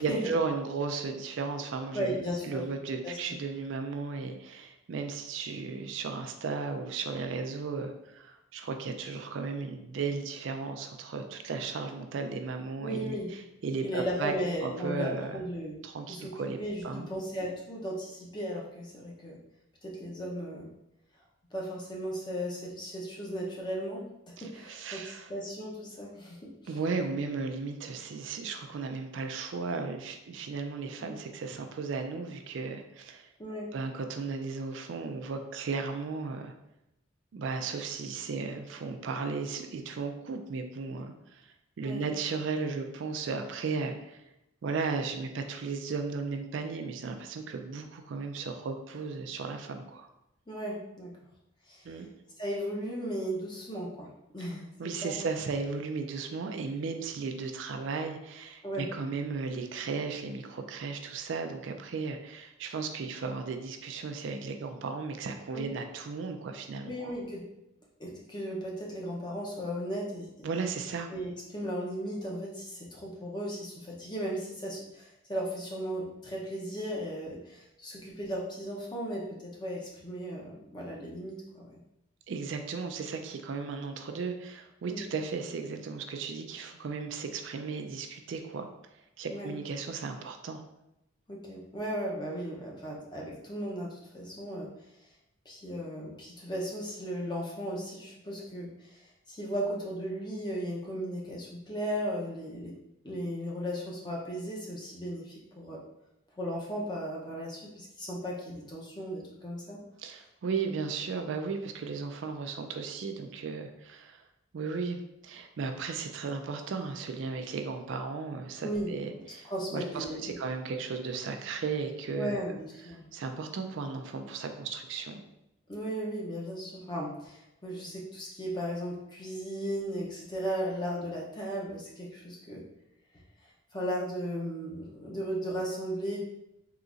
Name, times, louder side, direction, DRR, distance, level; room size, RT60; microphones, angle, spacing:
voice 1, 0.0-2.2 2.4-14.3 14.6-15.4 15.8-16.6 16.8-17.1 24.4-25.3 26.7-33.3 33.7-36.5 37.3-41.4 41.8-44.2 44.6-50.1 51.8-52.1 54.8-67.1 70.4-71.1 82.3-88.7 89.2-90.6 110.0-114.2 114.5-122.6 123.1-125.2, right 4 dB, 65° right, 5 dB, 0.3 m, -35 dB
voice 2, 1.9-2.6 3.0-3.2 12.8-13.3 13.8-15.8 16.1-16.3 16.6-19.4 19.8-20.7 21.5-24.1 24.4-26.8 31.0-31.1 33.4-33.7 41.8-42.0 50.5-51.2 51.7-52.0 52.4-54.1 54.3-54.7 55.0-55.3 58.6-58.9 65.5-65.7 66.8-67.5 68.0-70.3 71.1-81.7 84.9-85.1 89.3-89.5 91.3-94.7 95.4-102.8 103.0-105.8 106.4-109.8 118.6-118.9 119.4-120.3 122.2-123.1 125.7-132.6 133.7-136.2, equal, 20° left, -3 dB, 0.7 m, -36 dB
3.8 x 2.9 x 2.5 m, 0.88 s
head